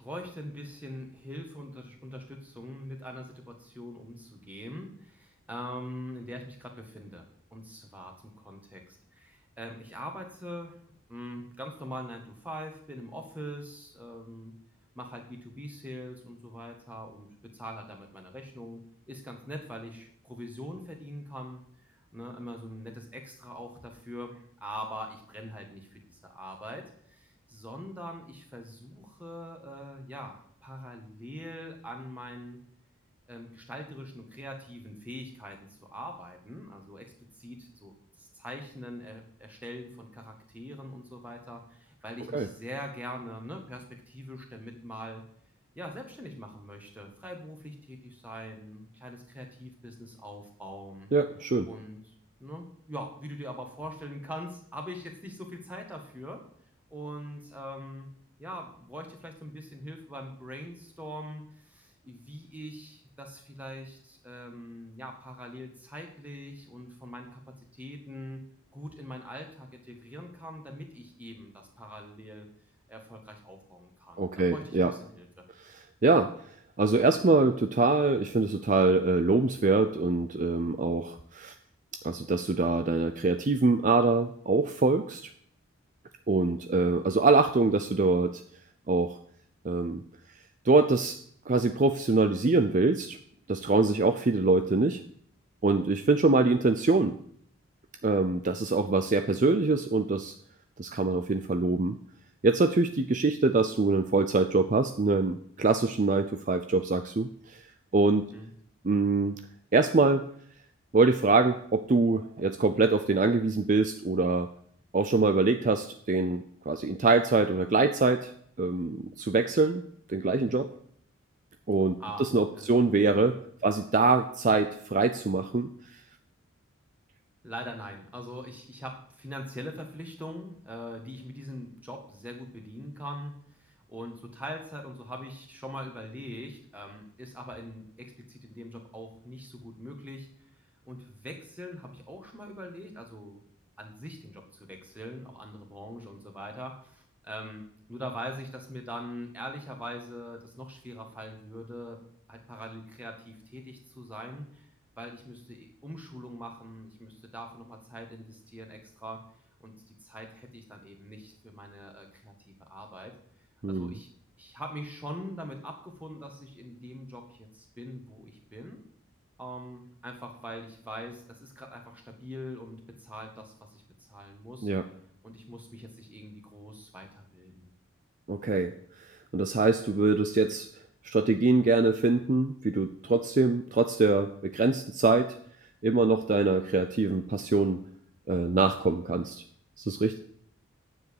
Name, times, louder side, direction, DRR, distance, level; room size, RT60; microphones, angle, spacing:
voice 1, 0.0-7.3 7.5-10.8 11.1-14.5 15.0-18.8 19.1-32.6 33.3-45.2 45.8-51.1 51.7-52.0 52.4-56.4 56.9-58.1 58.4-68.4 68.7-72.5 72.9-75.4 108.3-108.5 122.0-122.3 122.5-122.7 123.6-123.8 127.4-140.3 140.9-143.4 143.8-147.6 147.9-152.0 152.3-154.7 155.0-159.2 159.6-163.1 163.7-164.1 164.4-168.8 169.4-174.7 175.2-177.7, equal, 10° right, 2 dB, 1.8 m, -43 dB
voice 2, 51.1-51.7 74.2-74.9 75.6-76.4 76.8-81.5 82.0-85.3 86.3-88.4 88.9-89.2 89.6-90.0 90.6-91.2 91.5-93.2 93.5-95.0 95.6-97.1 98.0-100.3 100.8-102.0 102.4-107.6 107.9-108.2 108.8-109.4 109.7-110.3 110.9-114.5 114.9-118.3 118.6-119.8 120.1-120.7 121.7-123.4 123.6-126.0 163.6-163.9 174.6-174.8 178.3-178.7 179.0-180.7 181.0-185.4 185.8-187.8 188.3-189.4 189.8-190.2, right 3 dB, 40° right, 9 dB, 0.5 m, -24 dB
9.5 x 7.3 x 4.8 m, 0.64 s
head